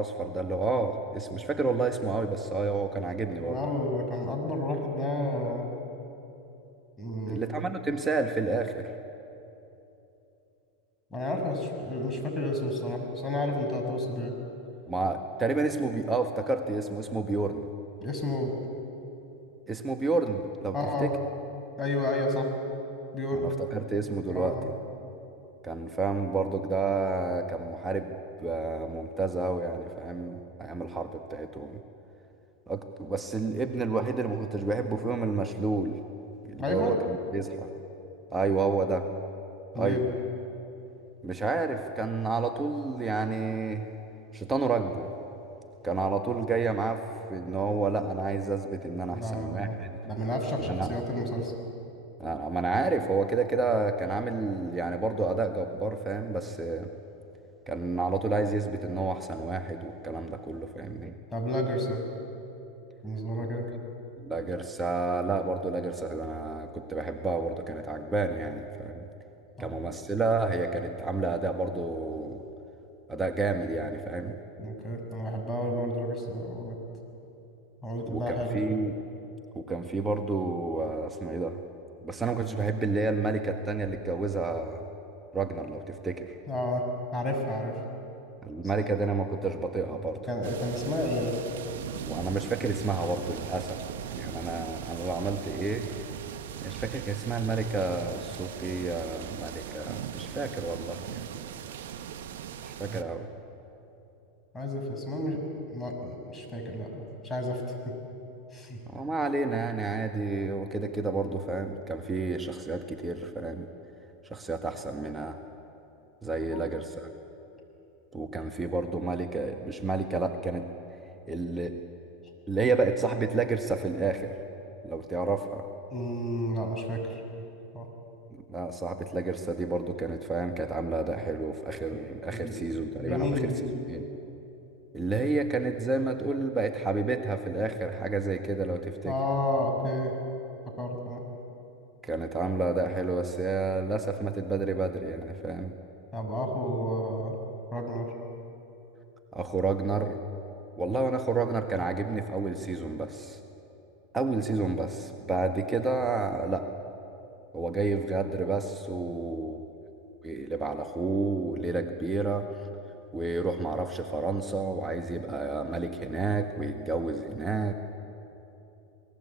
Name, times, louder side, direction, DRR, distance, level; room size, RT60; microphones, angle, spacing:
voice 1, 0.0-3.6 7.3-8.9 14.9-17.7 19.7-21.1 23.3-24.6 25.6-31.8 32.7-36.0 36.4-37.0 37.3-37.7 38.3-39.1 39.7-40.1 41.2-43.9 44.3-45.1 45.8-47.0 47.3-50.0 50.6-51.0 52.2-56.9 57.7-61.1 64.2-69.1 69.6-72.4 73.1-74.4 78.1-79.0 79.6-81.6 82.0-84.9 85.3-86.3 88.4-90.2 92.1-93.8 94.1-95.9 96.6-101.2 102.6-103.3 108.9-113.7 114.3-115.4 116.2-117.1 118.1-120.7 121.3-121.7 122.5-124.3 124.8-125.7 128.5-134.1 134.9-139.1 142.0-145.7 149.3-150.2 150.8-153.4 154.1-156.7 157.5-159.6 160.2-162.5 163.1-167.7, right 3 dB, 15° right, 5 dB, 1.7 m, -30 dB
voice 2, 3.4-5.7 7.0-7.4 11.1-14.3 18.0-18.5 20.7-21.1 21.8-22.5 23.1-23.5 24.3-24.7 36.6-37.0 39.7-40.0 49.1-49.7 50.0-51.5 61.3-62.0 63.0-63.7 69.6-69.8 74.6-76.8 77.8-78.6 86.5-86.8 87.1-87.7 90.3-91.4 102.9-103.0 104.5-107.6 108.5-108.8 116.5-116.7 125.9-127.2 127.7-127.9 132.3-132.6 133.0-133.6 139.0-140.1 140.8-141.2 146.1-147.4 147.7-148.1, left 1 dB, 15° left, 2 dB, 6.1 m, -31 dB
sound 1, 90.4-103.0, right 9 dB, 75° right, 1.3 m, -39 dB
27.5 x 20.0 x 8.5 m, 2.9 s
hypercardioid pair, 100°, 0 cm